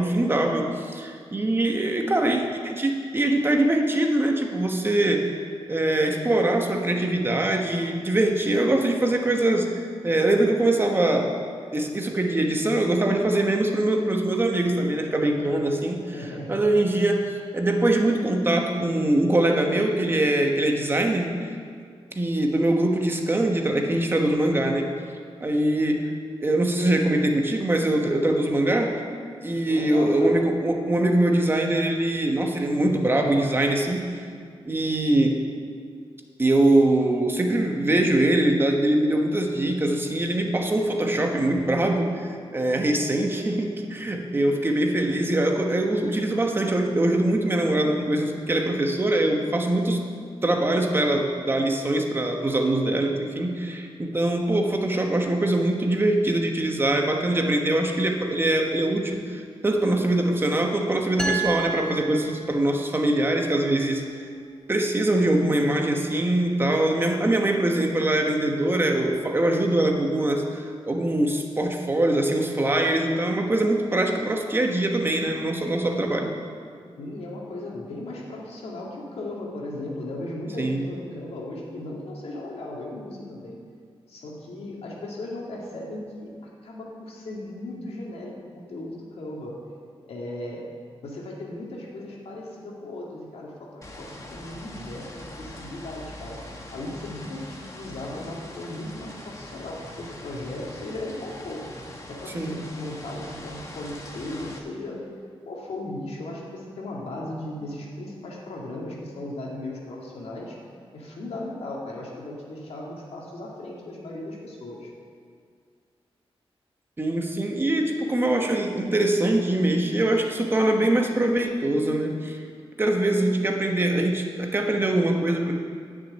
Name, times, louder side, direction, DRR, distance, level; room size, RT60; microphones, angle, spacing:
voice 1, 0.0-5.3 5.7-11.3 11.7-16.0 16.5-21.5 22.1-24.9 25.4-26.1 26.4-28.9 29.4-34.1 34.4-35.4 36.4-50.0 50.4-64.0 64.7-76.3 80.6-80.8 102.3-102.6 117.0-122.4 122.8-125.6, right 1 dB, 20° right, 3 dB, 1.1 m, -23 dB
voice 2, 16.1-17.1 29.7-30.5 77.0-83.6 84.1-86.3 86.6-89.5 90.1-90.7 91.0-96.4 96.7-101.7 102.1-105.0 105.5-110.6 110.9-114.9, left 1 dB, 80° left, -2 dB, 2.1 m, -36 dB
sound 1, 61.2-63.0, right 4 dB, 5° left, 1.0 m, -31 dB
sound 2, 93.8-104.6, left 1 dB, 30° left, 1.2 m, -42 dB
10.5 x 6.4 x 8.7 m, 2.1 s
wide cardioid pair, 155°, 10 cm